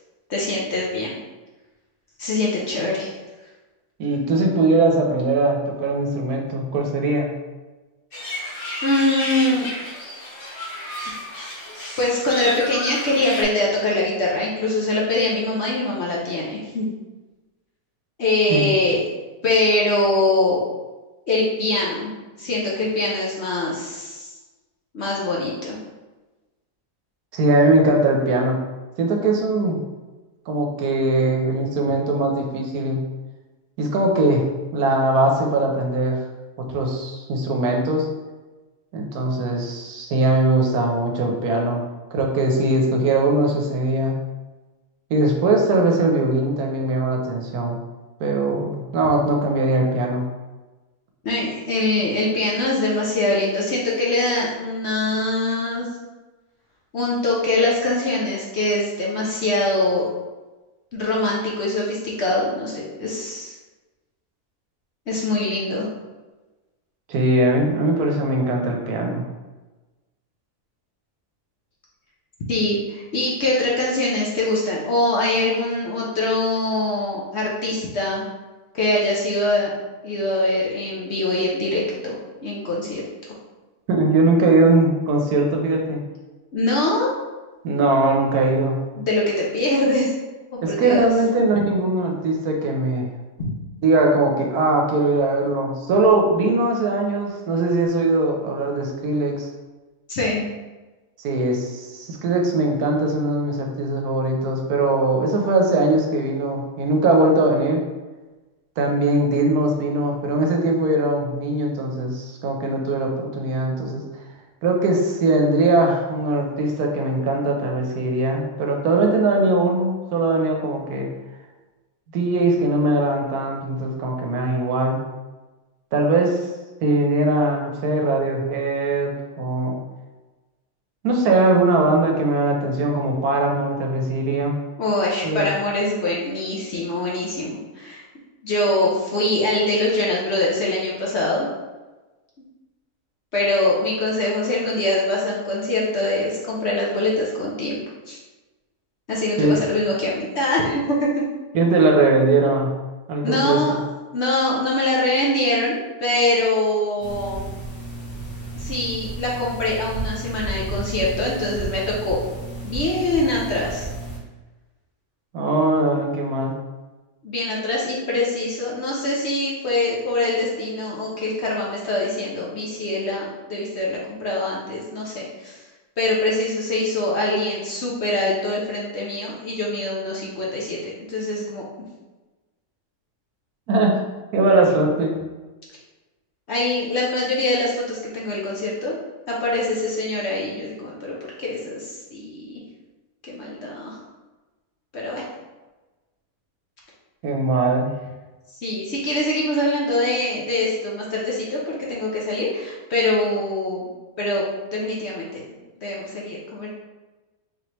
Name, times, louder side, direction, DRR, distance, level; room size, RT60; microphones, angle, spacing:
voice 1, 0.3-1.1 2.2-3.2 8.8-9.7 12.0-16.9 18.2-19.1 19.4-20.6 21.3-22.1 22.4-24.3 24.9-25.8 51.2-55.9 56.9-60.1 60.9-63.6 65.1-65.9 72.5-78.3 78.7-79.7 80.0-82.2 82.4-83.0 86.5-87.1 88.9-90.1 90.5-91.0 93.4-93.5 100.1-100.5 134.8-138.0 138.4-141.5 143.3-147.8 148.1-148.2 149.1-151.1 153.2-153.8 154.1-157.5 158.6-162.2 162.6-163.9 167.2-175.6 176.0-181.6 186.5-189.0 189.3-192.6 193.3-194.0 194.9-195.2 198.6-203.8 204.2-204.4 204.7-205.4 205.8-206.7, left 2 dB, 55° left, -4 dB, 0.8 m, -23 dB
voice 2, 4.0-7.3 18.5-18.7 27.3-28.6 29.0-29.8 30.5-33.0 33.8-34.5 34.7-36.2 36.6-38.1 38.9-41.8 42.1-44.2 45.1-47.8 48.2-50.3 67.1-69.3 83.9-86.0 87.6-88.8 90.6-93.1 93.8-99.5 101.2-107.8 108.8-114.0 114.6-121.1 122.1-125.0 125.9-126.4 126.8-129.8 131.0-134.6 135.2-135.5 149.4-149.6 151.5-152.7 153.1-153.8 165.3-166.5 183.7-184.0 184.3-185.1 197.2-197.9, right 2 dB, 75° right, 1 dB, 1.1 m, -20 dB
sound 1, 8.1-13.4, left 1 dB, 40° left, 1.1 m, -32 dB
sound 2, 157.0-164.2, right 2 dB, 80° left, 1.7 m, -32 dB
4.0 x 3.2 x 2.9 m, 1.2 s
omnidirectional pair, 1.6 m